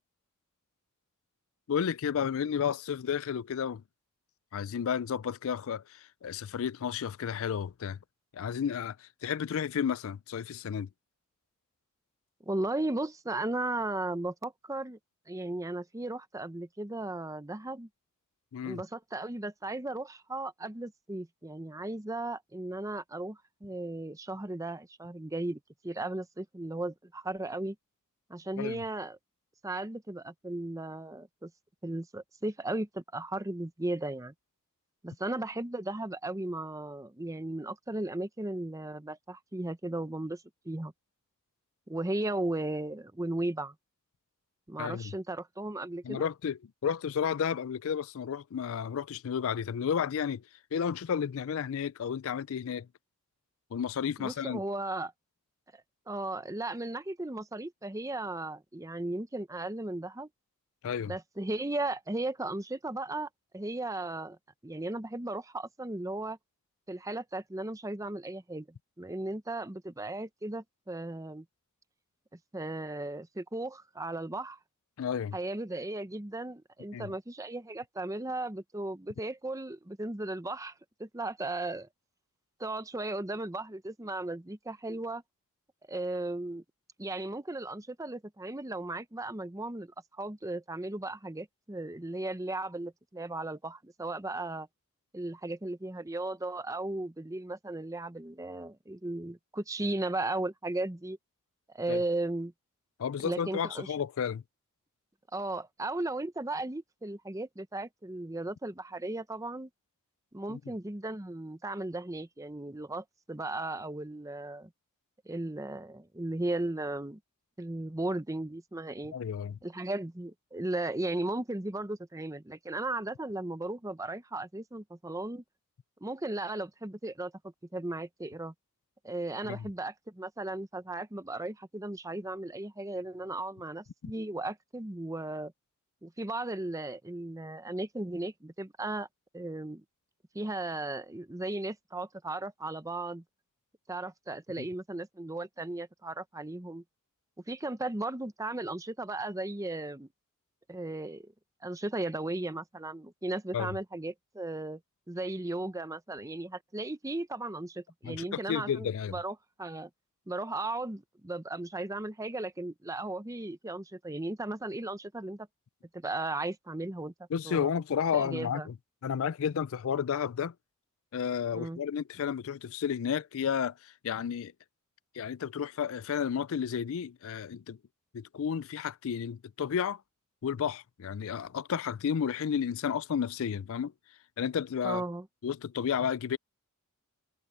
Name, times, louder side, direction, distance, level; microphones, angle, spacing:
voice 1, 1.7-3.8 4.5-8.0 8.3-10.9 18.5-18.8 28.6-28.8 44.8-45.1 46.0-50.4 50.7-52.9 53.7-54.6 60.8-61.1 75.0-75.4 76.9-77.1 101.9-102.0 103.0-104.4 110.5-110.6 119.1-119.6 129.4-129.7 134.0-134.1 144.6-144.7 153.5-153.7 158.0-159.2 167.3-168.7 169.0-170.5 171.1-174.5 175.2-177.8 178.1-180.0 180.4-183.9 184.4-185.0 185.4-186.4, left 7 dB, 65° left, 0.4 m, -32 dB
voice 2, 12.5-15.0 15.3-17.9 18.6-27.8 28.3-29.2 29.6-31.5 31.8-34.3 35.0-40.9 41.9-43.7 44.7-46.3 54.2-55.1 55.7-55.8 56.1-60.3 61.0-64.4 64.6-66.4 66.9-71.4 72.5-74.6 75.3-80.7 81.0-81.9 82.6-85.2 85.9-86.6 87.0-94.7 95.1-101.2 101.7-102.5 103.2-103.9 105.3-109.7 110.3-114.7 115.3-117.2 117.6-119.1 119.6-125.4 126.0-128.5 129.0-135.5 136.0-139.1 139.3-139.8 140.3-143.2 143.9-146.8 147.5-150.1 150.7-151.3 151.6-154.8 155.1-159.9 160.3-165.5 165.9-167.1 167.4-167.7 168.1-168.7 171.5-171.8 184.8-185.3, right 2 dB, 15° right, 0.7 m, -36 dB
head